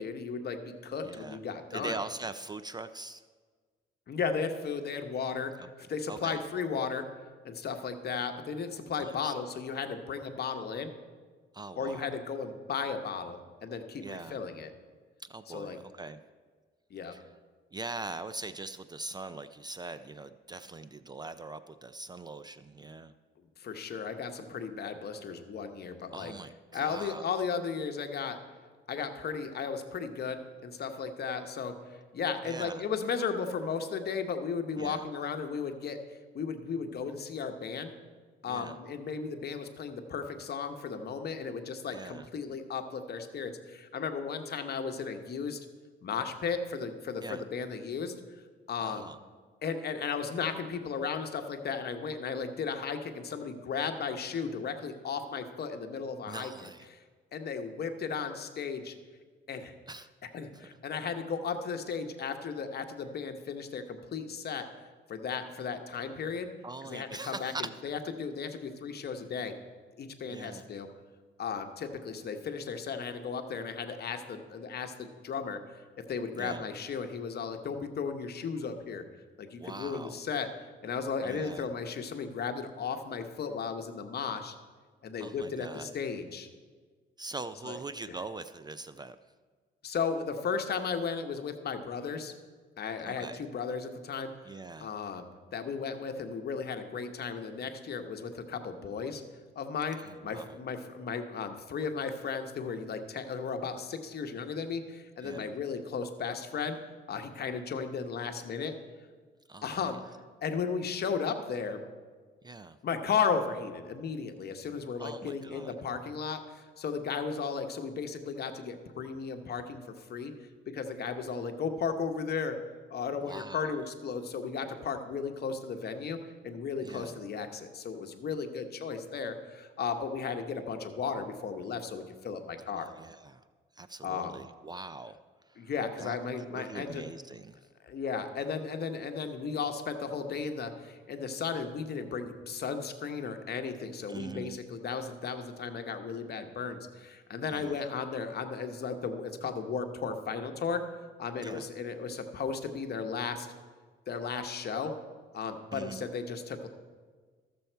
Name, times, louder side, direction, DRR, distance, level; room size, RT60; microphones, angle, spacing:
voice 1, 0.0-1.9 4.1-5.5 5.9-7.0 7.4-10.9 11.8-14.7 15.5-15.8 16.9-17.1 23.6-26.3 26.7-28.4 28.9-36.0 36.3-37.9 38.4-45.6 46.0-48.1 48.7-49.1 49.6-56.5 57.3-58.9 59.5-59.7 60.2-64.7 65.1-66.5 66.8-67.5 67.8-69.5 70.0-70.9 71.4-75.6 76.1-79.0 79.4-80.5 80.8-84.5 85.0-86.5 87.6-87.8 89.8-92.3 92.8-94.3 94.8-99.2 99.5-106.8 107.1-108.7 109.6-110.1 110.4-111.8 112.8-120.3 120.7-122.6 122.9-126.2 126.4-132.9 134.0-134.4 135.6-137.0 137.8-150.8 151.2-153.5 154.1-154.9 155.3-156.7, left 5 dB, 55° left, 7 dB, 1.0 m, -35 dB
voice 2, 1.0-1.4 1.7-3.2 5.6-6.4 9.0-9.3 11.5-12.1 14.0-14.4 15.2-16.2 17.1-17.3 17.7-23.1 26.1-27.3 32.4-32.8 34.8-35.1 38.5-38.8 41.9-42.3 47.2-47.4 48.8-49.2 56.3-56.9 59.9-60.1 60.5-60.6 66.6-67.7 70.3-70.6 76.3-76.7 79.6-80.2 81.2-81.7 85.2-85.9 87.2-89.2 93.1-93.4 94.4-94.9 100.0-100.5 105.2-105.5 109.5-110.0 112.4-112.8 115.0-115.7 123.2-123.8 126.8-127.2 132.7-133.4 133.7-135.2 135.4-135.7 136.0-136.2 136.5-137.7 144.1-144.6 147.5-147.8 151.4-151.7 155.7-156.0, right 3 dB, 20° right, 12 dB, 0.4 m, -42 dB
13.5 x 7.0 x 4.5 m, 1.5 s
cardioid pair, 90°, 20 cm